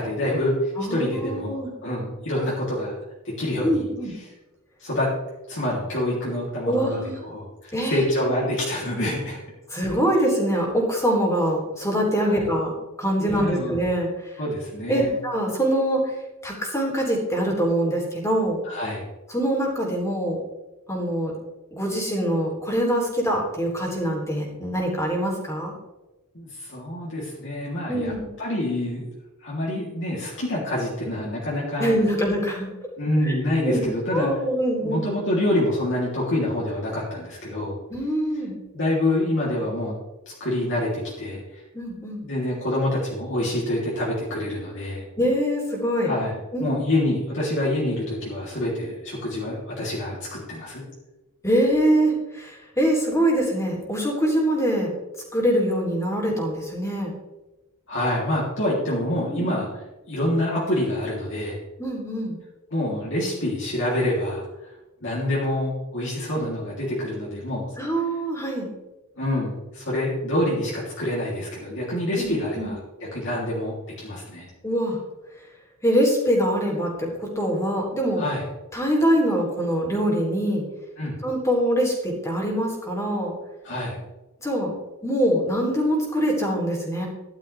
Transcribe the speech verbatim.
で、だいぶあ一人ででも、あ。うん、いろんなことができるように、うんうん。そだ妻の教育の賜わあ、物でこう、成ええ。長ができたので。すごいですね。奥様が育て上げた感じなんですうんうん。ね。そうですえ、じね。ゃあ、その、たくさん家事ってあると思うんですけど、はい。その中でも、あの、ご自身のこれが好きだっていう家事なんて何かありますか？うん、そうですね。まあ、やっうん。ぱり、あまりね、好きな家事ってのはなかなか、うん、なかなか。うん、ないでうん。すけど、ただ、ああ、うんうん。もともと料理もそんなに得意な方ではなかったんですけど、うーん。だいぶ今ではもう作り慣れてきて、うんうん。全然子供たちも美味しいと言って食べてくれるので。ええ、すごい。はい。うん。もう家に私が家にいる時は全て食事は私が作ってます。ええ。え、すごいですね。お食事まで作れるようになられたんですね。はい。まあ、とは言っても、もううん。今いろんなアプリがあるのでうんうん。もうレシピ調べれば、何でも美味しそうなのが出てくるので、もうああ、はい。うん、それ通りにしか作れないですけど、逆にレシピがあれうん。ば、逆に何でもできますね。うわ。え、レシピがあればってことは、でも、はい。大概のこの料理に、うん。ちゃんとレシピってありますから、はい。じゃあ、もう何でも作れちゃうんですね。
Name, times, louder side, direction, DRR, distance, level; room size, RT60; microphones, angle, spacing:
voice 1, 0.0-2.9 3.2-3.9 4.8-5.1 5.5-9.4 12.3-12.4 13.2-13.8 14.4-15.1 18.6-19.1 26.3-29.1 29.4-31.9 33.0-34.3 34.7-37.8 38.7-39.9 40.3-41.6 42.2-45.0 46.0-50.8 57.9-59.7 60.1-61.6 62.7-64.4 65.0-67.7 69.2-74.5 78.2-78.4 81.0-81.2 83.6-84.0, left 1 dB, 55° left, -6 dB, 3.2 m, -26 dB
voice 2, 0.8-1.7 3.6-4.1 6.6-7.1 7.7-8.4 9.7-14.4 14.9-16.0 16.4-18.6 19.3-20.4 20.9-21.3 21.7-25.7 27.9-28.3 31.8-32.7 33.2-33.3 33.6-33.8 34.1-35.1 37.9-38.6 41.7-42.2 45.2-46.1 46.5-46.7 51.4-54.9 55.3-57.1 59.3-59.5 61.8-62.4 67.8-68.7 72.2-72.3 72.5-72.7 74.6-75.0 75.8-78.2 78.7-80.6 81.2-83.3 84.4-84.7 85.0-87.1, equal, 15° left, -1 dB, 3.4 m, -24 dB
13.0 x 12.0 x 3.5 m, 1.1 s
head